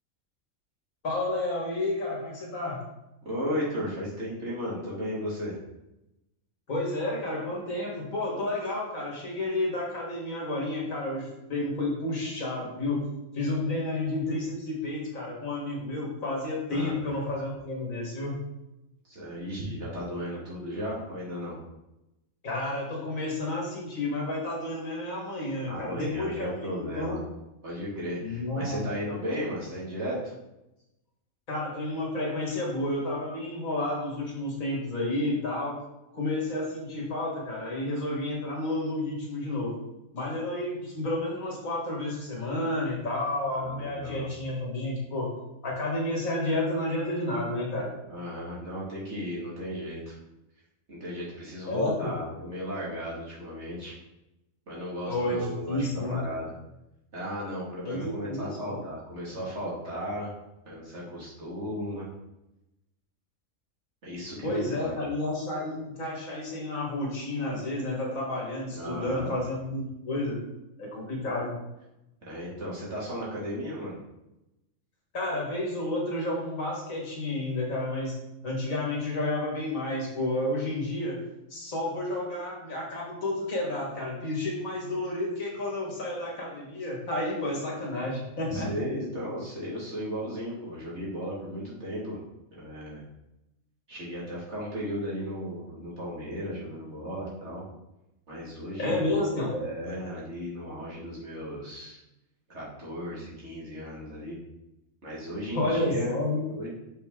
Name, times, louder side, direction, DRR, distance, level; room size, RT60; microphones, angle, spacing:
voice 1, 1.0-2.8 6.7-13.1 13.3-18.4 22.4-27.2 28.2-28.8 31.5-35.8 36.1-39.8 40.1-45.3 45.6-47.9 51.7-52.2 55.1-56.2 57.8-58.8 64.4-70.4 70.8-71.5 75.1-78.1 78.4-81.2 81.5-88.7 98.8-99.6 105.5-106.4, left 1 dB, 70° left, -2 dB, 2.3 m, -31 dB
voice 2, 3.2-5.6 16.7-16.9 19.0-21.6 25.7-27.2 27.6-30.3 43.5-44.3 48.1-50.2 50.9-54.0 54.7-56.5 57.1-60.3 60.6-62.1 64.0-65.1 68.7-69.3 72.2-74.0 88.5-92.2 92.5-93.0 93.9-97.6 98.3-99.2 99.5-102.0 102.5-104.4 105.0-106.1 106.5-106.7, equal, 55° right, -6 dB, 2.6 m, -35 dB
6.5 x 5.7 x 3.8 m, 0.92 s
omnidirectional pair, 1.4 m